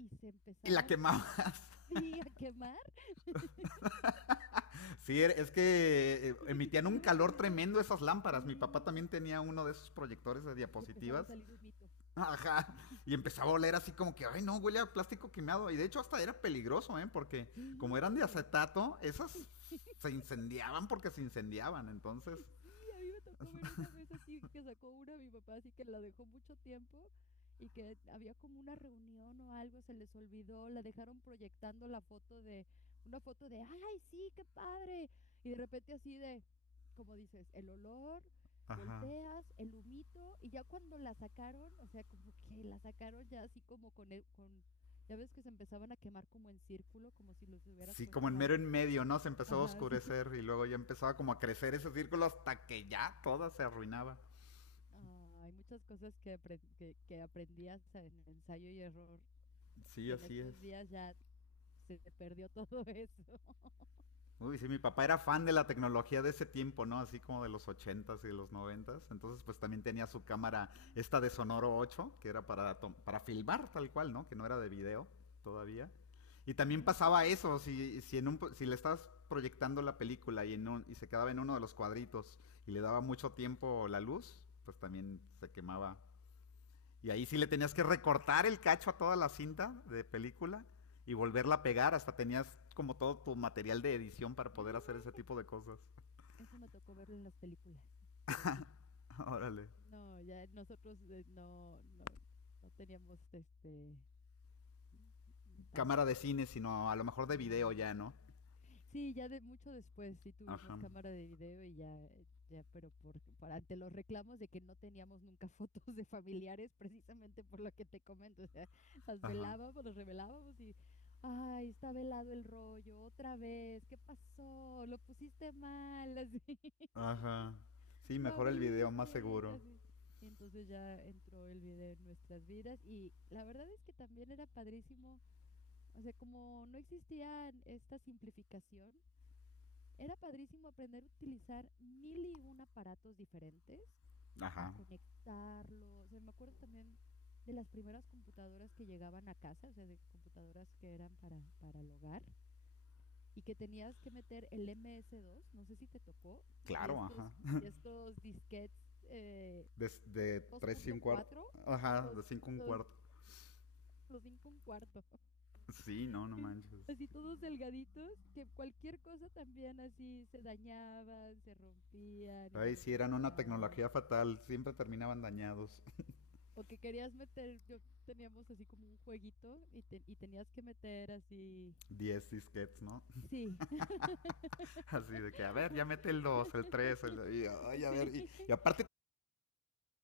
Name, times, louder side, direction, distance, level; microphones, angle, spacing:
voice 1, 0.0-1.4 1.9-3.7 6.5-7.6 8.3-8.9 10.8-11.9 12.7-13.0 17.5-18.4 19.3-19.9 22.2-27.1 27.6-32.6 33.0-36.4 37.0-38.3 38.7-44.6 45.1-48.5 49.5-50.0 54.9-59.2 60.1-61.1 61.9-63.7 70.7-71.1 76.6-77.4 78.0-78.1 94.5-95.2 96.4-97.9 98.3-98.7 99.8-102.2 102.6-104.0 104.9-105.1 105.5-105.9 108.6-126.6 127.4-127.5 128.0-129.8 130.2-135.2 135.9-139.0 140.0-143.9 144.6-145.0 145.3-147.0 147.5-152.3 153.5-155.9 156.2-156.4 156.8-157.2 157.6-158.7 159.0-159.7 160.5-161.5 161.9-162.2 162.6-162.8 164.1-165.0 165.8-166.5 166.9-173.8 176.6-177.8 178.1-181.7 183.2-184.3 184.6-184.7 185.1-188.5, left 1 dB, 30° left, 2.3 m, -52 dB
voice 2, 0.6-1.8 3.8-11.3 12.2-17.5 17.8-19.3 20.0-22.4 23.6-23.9 38.7-39.0 48.0-54.2 59.9-60.5 64.4-75.1 75.4-75.9 76.5-82.3 82.7-84.4 84.8-85.3 85.5-86.0 87.0-90.7 91.1-95.8 98.3-98.7 99.1-99.7 105.8-108.2 110.5-110.8 119.2-119.5 127.0-127.6 128.1-129.6 144.4-144.7 156.7-157.7 159.8-161.2 161.7-162.8 163.3-163.4 165.7-166.6 172.5-175.8 181.9-183.2 184.9-188.2 188.5-188.9, left 6 dB, 75° left, 0.5 m, -38 dB
head